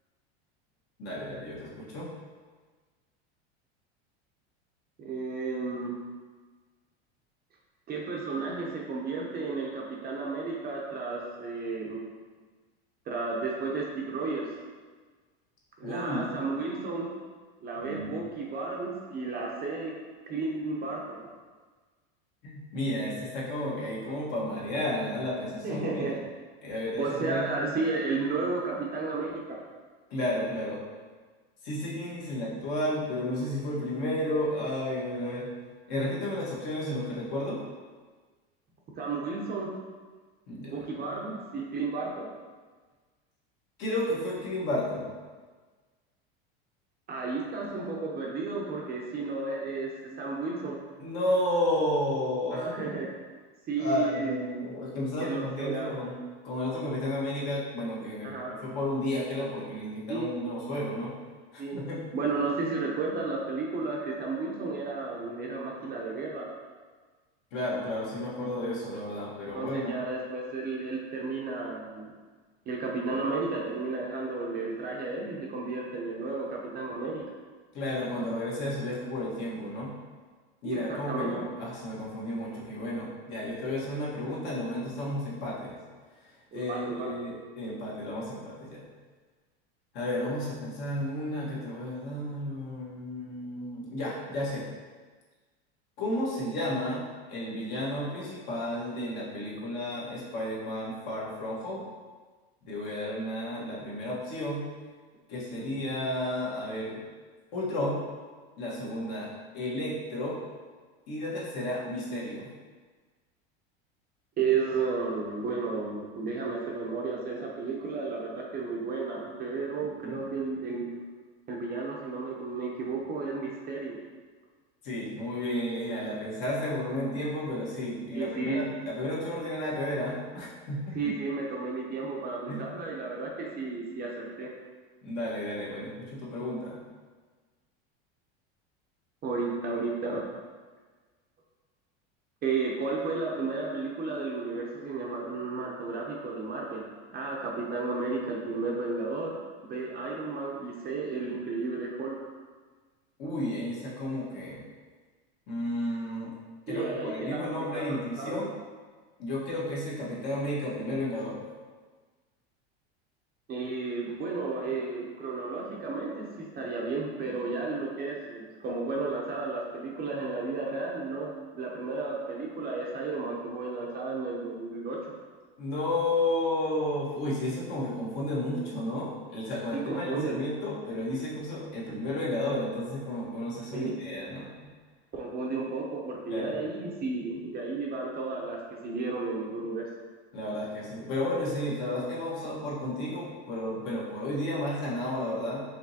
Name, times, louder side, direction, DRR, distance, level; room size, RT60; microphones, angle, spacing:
voice 1, 1.0-2.1 15.8-16.4 17.8-18.2 22.4-26.0 26.6-27.5 30.1-30.8 31.6-35.5 35.9-37.6 40.5-40.8 43.8-45.1 51.0-52.7 53.8-56.1 56.4-61.1 61.5-62.0 67.5-69.9 77.7-79.9 80.6-85.8 86.5-88.8 89.9-94.7 96.0-97.0 97.3-101.8 102.6-104.6 105.3-107.0 107.5-108.0 108.6-110.4 111.1-112.5 120.0-120.3 124.8-131.0 132.5-132.6 135.0-136.8 153.2-154.6 155.5-156.3 156.7-158.5 159.2-161.4 175.6-184.5 186.3-186.6 190.3-195.6, left 1 dB, 55° left, -5 dB, 1.4 m, -32 dB
voice 2, 5.0-5.9 7.9-12.1 13.1-14.5 15.8-17.1 17.6-19.9 20.3-21.3 25.6-26.2 27.0-29.6 39.0-39.7 40.6-42.3 47.1-49.9 50.2-50.8 52.5-53.1 53.7-54.4 55.2-55.9 58.2-58.5 60.1-60.3 61.6-61.8 62.1-66.5 69.5-72.1 72.7-77.2 80.6-81.3 86.5-87.1 114.4-120.9 121.5-124.0 128.1-128.6 130.9-134.5 139.2-140.2 142.4-146.9 147.1-149.4 149.7-152.1 156.7-158.4 163.5-175.1 179.7-180.4 183.7-183.9 185.1-189.9, right 3 dB, 30° right, -2 dB, 0.6 m, -33 dB
5.0 x 3.0 x 2.7 m, 1.4 s
supercardioid pair, 120°, 33 cm